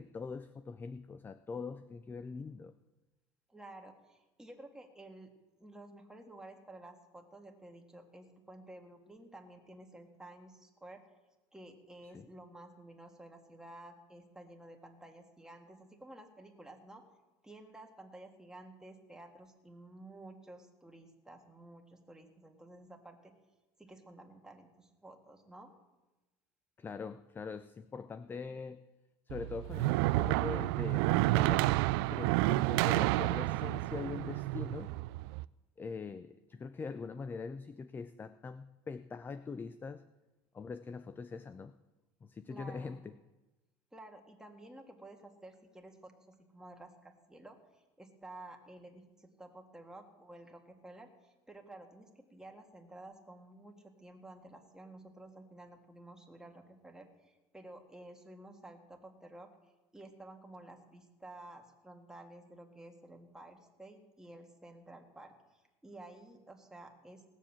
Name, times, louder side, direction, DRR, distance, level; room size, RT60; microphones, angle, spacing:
voice 1, 0.0-2.7 12.1-12.3 26.8-28.8 29.3-31.7 32.1-34.9 35.8-40.0 40.5-41.7 42.2-43.1, left 4 dB, 15° left, 14 dB, 0.4 m, -43 dB
voice 2, 3.5-5.3 5.6-11.0 11.5-17.0 17.4-23.3 23.8-25.7 42.5-43.0 43.9-67.2, right 1 dB, 5° right, 2 dB, 1.9 m, -52 dB
sound 1, 29.3-35.4, right 19 dB, 80° right, 0.4 m, -30 dB
18.0 x 7.3 x 7.4 m, 1.1 s
supercardioid pair, 130°, 12 cm